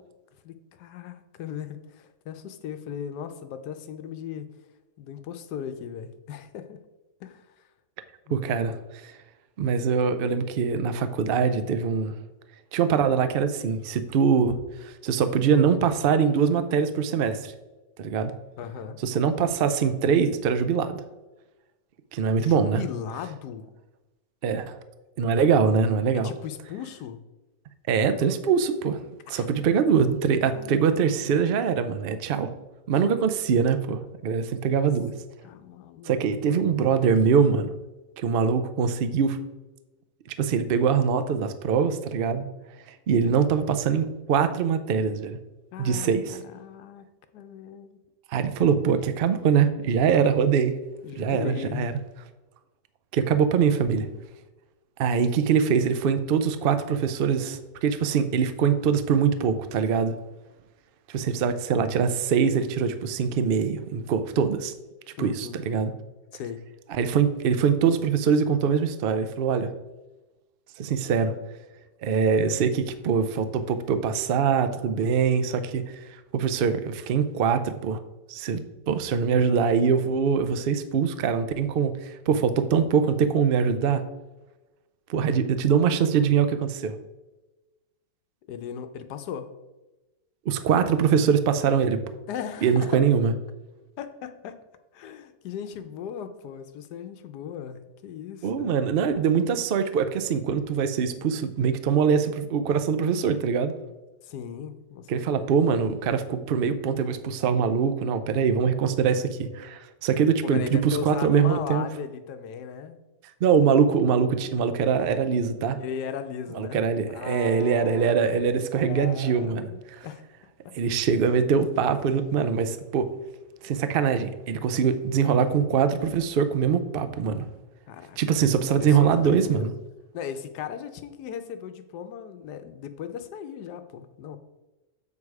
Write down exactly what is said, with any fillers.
Falei, caraca, velho. Até assustei. Eu falei, nossa, bateu a síndrome de, do impostor aqui, velho. Pô, cara, mas eu, eu lembro que na faculdade teve um. Tinha uma parada lá que era assim: se tu. Você só podia não passar em duas matérias por semestre, tá ligado? Aham. Se você não passasse em três, tu era jubilado. Que não é muito bom, né? Jubilado? É. Não é legal, né? Não é É tipo legal. expulso? É, tu era expulso, pô. Só podia pegar duas. Tre- a- Pegou a terceira, já era, mano. É tchau. Mas nunca acontecia, né, pô? A galera sempre pegava duas. Você tá Só que aí teve um maluco. brother meu, mano, que o maluco conseguiu. Tipo assim, ele pegou as notas das provas, tá ligado? E ele não tava passando em quatro matérias, velho. De seis. Caraca, velho. Aí ele falou, pô, aqui acabou, né? Já era, rodei. Já era, já Joguei. era. Que acabou pra mim, família. Aí o que que ele fez? Ele foi em todos os quatro professores. Porque, tipo assim, ele ficou em todas por muito pouco, tá ligado? Tipo assim, ele precisava de, sei lá, tirar seis, ele tirou, tipo, cinco e meio em co- todas. Tipo isso, tá Uhum. ligado? Sei. Aí ele foi, em- ele foi em todos os professores e contou a mesma história. Ele falou, olha, vou ser sincero, é, eu sei que, que, pô, faltou pouco pra eu passar, tudo bem, só que, pô, professor, eu fiquei em quatro, pô. Se, pô, se o senhor não me ajudar aí, eu vou, eu vou ser expulso, cara. Não tem como. Pô, faltou tão pouco, não tem como me ajudar. Porra, eu te dou uma chance de adivinhar o que aconteceu. Ele não, ele passou. Os quatro professores passaram ele, pô. E ele não ficou em nenhuma. Que gente boa, pô. Essa pessoa é gente boa. Que Pô, isso? mano, não, ele deu muita sorte, pô. É porque assim, quando tu vai ser expulso, meio que tu amolece o pro- o coração do professor, tá ligado? Sim, com Porque ele fala, pô, certeza. mano, o cara ficou por meio ponto, eu vou expulsar o maluco. Não, pera aí, vamos reconsiderar isso aqui. Só que do tipo, Pô, ele ele pediu deve ter pros quatro ao usado mesmo uma tempo. lábia ali também, né? Não, o maluco, o maluco, tinha- o maluco era, era liso, tá? Ele era O liso, maluco né? era, ele, é, ele era, ele era, ele era escorregadio, mano. Ah. Ele chegou a meter o papo, no- mano, mas, pô, sem sacanagem, ele conseguiu desenrolar com quatro professores com o mesmo papo, mano. Tipo Caraca, assim, só precisava desenrolar dois, impressionante. mano. Não, esse cara já tinha que receber o diploma, né, depois dessa aí já, pô. Não.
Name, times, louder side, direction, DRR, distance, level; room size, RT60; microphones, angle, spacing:
voice 1, 0.4-4.5 5.0-6.8 7.2-7.7 8.3-8.7 18.6-19.0 22.4-23.7 26.1-27.2 29.3-29.7 30.5-31.8 35.4-36.6 45.7-47.0 47.3-48.0 51.0-51.9 65.2-65.6 66.3-66.6 88.5-89.5 92.3-93.0 94.0-94.6 94.9-98.8 104.2-105.5 110.4-113.0 115.8-120.2 120.6-120.7 121.3-121.5 127.9-129.7 130.1-134.4, left 8 dB, 85° left, 9 dB, 1.3 m, -37 dB
voice 2, 8.3-9.1 9.6-12.1 12.7-17.5 18.0-18.3 19.0-21.0 22.1-22.8 24.4-24.8 25.2-26.3 27.9-29.0 29.3-32.5 32.9-35.1 36.1-37.7 38.2-39.4 40.4-42.5 43.1-45.4 45.8-46.4 48.3-50.7 51.2-51.9 53.1-54.1 55.0-60.2 61.1-64.7 65.2-65.9 66.9-69.7 70.8-71.3 72.0-75.8 76.3-78.0 78.3-84.0 85.1-87.0 90.5-92.1 92.6-93.3 98.4-103.7 105.1-111.9 113.4-115.8 116.5-120.1 120.8-123.1 123.6-127.5 128.2-129.7, right 6 dB, 85° right, 10 dB, 0.5 m, -23 dB
7.5 x 4.8 x 4.7 m, 1.1 s
omnidirectional pair, 1.7 m